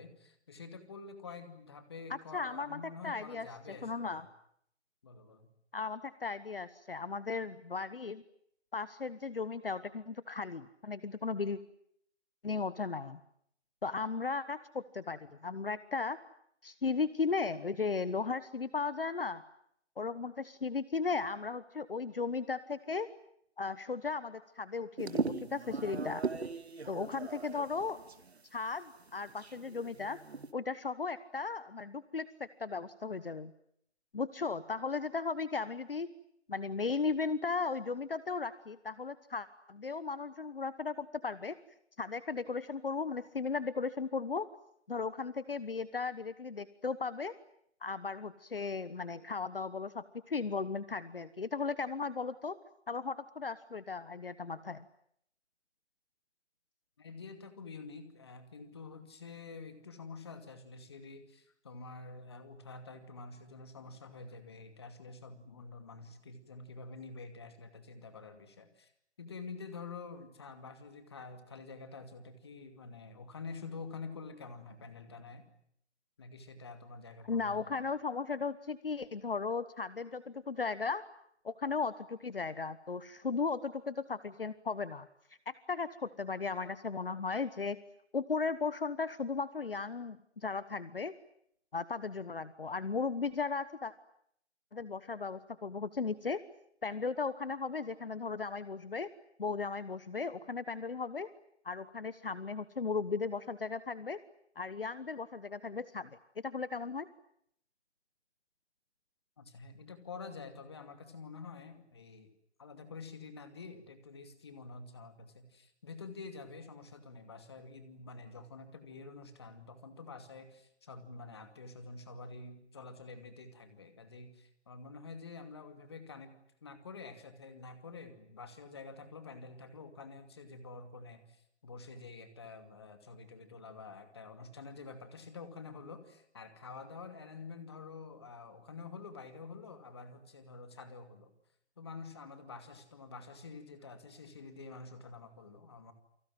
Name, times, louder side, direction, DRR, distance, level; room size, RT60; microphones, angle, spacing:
voice 1, 0.0-4.2 5.0-5.5 57.0-68.9 69.2-75.5 76.2-77.9 109.4-112.3 112.6-126.3 126.6-141.3 141.8-145.9, left 4 dB, 20° left, 9 dB, 2.4 m, -48 dB
voice 2, 2.3-3.5 3.8-4.2 5.7-8.2 8.7-11.6 12.4-13.2 13.8-16.2 16.6-19.4 20.0-23.1 23.6-26.2 26.9-28.0 28.5-30.2 30.5-33.5 34.1-36.1 36.5-41.6 42.0-44.5 44.9-47.3 47.8-52.6 52.9-54.9 77.2-81.0 81.4-85.1 85.5-87.8 88.1-91.1 91.7-93.9 94.7-96.4 96.8-99.1 99.4-101.3 101.6-104.2 104.5-106.1 106.4-107.1, left 4 dB, 50° left, 15 dB, 1.2 m, -36 dB
sound 1, 25.0-28.4 28.7-28.8 29.0-30.5, right 4 dB, 65° right, 2.4 m, -39 dB
29.5 x 24.0 x 7.7 m, 0.71 s
hypercardioid pair, 175°, 35 cm